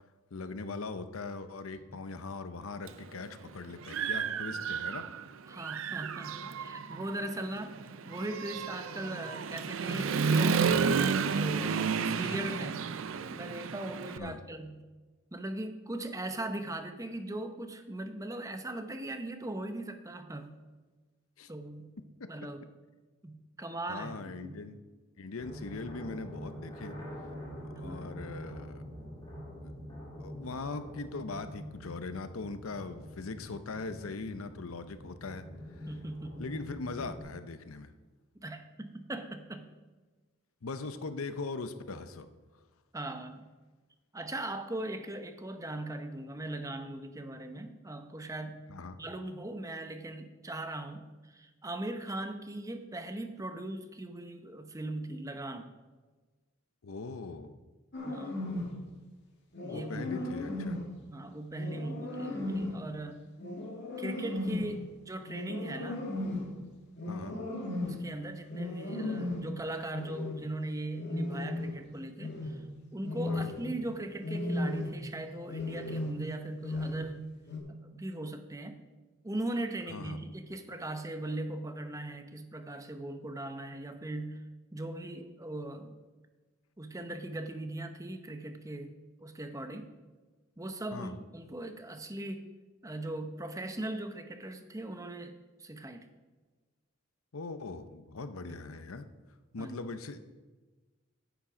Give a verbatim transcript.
लगने वाला होता है और एक पाँव यहाँ और वहाँ रख के कैच पकड़ लेता है। क्या ट्विस्ट है ना। हाँ हाँ हाँ वो दरअसल ना वही ट्विस्ट आजकल कैसे सीरियल में मैं देखता हूँ कि आजकल मतलब कि कुछ ऐसा दिखा देते हैं कि जो कुछ मतलब ऐसा लगता है कि यार ये तो हो ही नहीं सकता। तो मतलब कमाल है। हाँ इंडियन इंडियन सीरियल भी मैंने बहुत देखे और वहाँ की तो बात ही कुछ और है। ना तो उनका फिजिक्स होता है सही, ना तो लॉजिक होता है, लेकिन फिर मज़ा आता है देखने में। बस उसको देखो और उस पर हंसो। हाँ अच्छा आपको एक एक और जानकारी दूंगा मैं लगान मूवी के बारे में। आपको शायद हाँ मालूम हो मैं लेकिन चाह रहा हूँ। आमिर खान की ये पहली प्रोड्यूस की हुई फिल्म थी लगान। ओ हाँ वो ये पहली थी। अच्छा। हाँ वो पहली मूवी थी उनकी। और क्रिकेट की जो ट्रेनिंग है ना हाँ उसके अंदर जितने भी अ, जो कलाकार जो जिन्होंने ये निभाया क्रिकेट को लेके उनको असली जो क्रिकेट के खिलाड़ी थे शायद वो इंडिया के होंगे या फिर कोई अदर भी हो सकते हैं। उन्होंने ट्रेनिंग दी थी हाँ कि किस प्रकार से बल्ले को पकड़ना है, किस प्रकार से बॉल को डालना है, या फिर जो भी अ, उसके अंदर की गतिविधियां थी क्रिकेट के उसके अकॉर्डिंग वो सब उन, हाँ उनको एक असली अ, जो प्रोफेशनल जो क्रिकेटर्स थे उन्होंने सिखाई थी। ओ बहुत बढ़िया है यार। हाँ जी। मतलब ऐसे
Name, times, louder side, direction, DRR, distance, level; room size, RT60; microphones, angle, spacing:
voice 1, 0.3-5.1 14.1-14.4 21.4-21.5 22.2-22.3 23.9-24.8 25.2-27.3 27.8-28.8 29.6-29.7 30.2-35.9 36.4-37.9 40.6-42.3 48.7-49.0 56.8-57.6 59.7-60.8 67.1-67.4 73.3-73.5 79.9-80.2 90.9-91.1 97.3-99.0 99.5-100.2, left 3 dB, 90° left, 10 dB, 0.7 m, -40 dB
Human voice / Motorcycle, 2.9-3.0 3.5-5.2 5.6-14.2, right 5 dB, 65° right, 0.5 m, -31 dB
voice 2, 5.5-10.7 11.2-12.9 13.3-14.9 15.3-20.5 21.5-21.9 22.3-22.6 23.2-24.6 27.7-28.1 35.9-36.4 38.4-39.7 42.9-43.5 44.1-48.7 49.0-55.7 58.0-58.4 59.6-60.4 61.1-63.2 64.0-66.1 67.8-72.6 72.9-77.3 77.7-78.8 79.2-84.4 84.7-86.0 86.8-89.9 90.6-92.5 92.8-95.3 95.6-96.1 98.5-98.6 99.6-99.8, right 1 dB, 15° right, 7 dB, 0.7 m, -39 dB
sound 1, 25.4-37.2, equal, 20° left, 3.4 m, -45 dB
sound 2, 57.9-58.8 59.5-60.9 61.5-62.8 63.4-64.7 65.2-66.5 66.9-68.0 68.5-69.5 69.9-70.5 70.9-71.8 72.2-72.6 73.0-73.8 74.2-75.0 75.5-76.3 76.6-77.1 77.4-77.6, left 2 dB, 55° left, 2.0 m, -36 dB
10.0 x 8.8 x 5.0 m, 1.3 s
head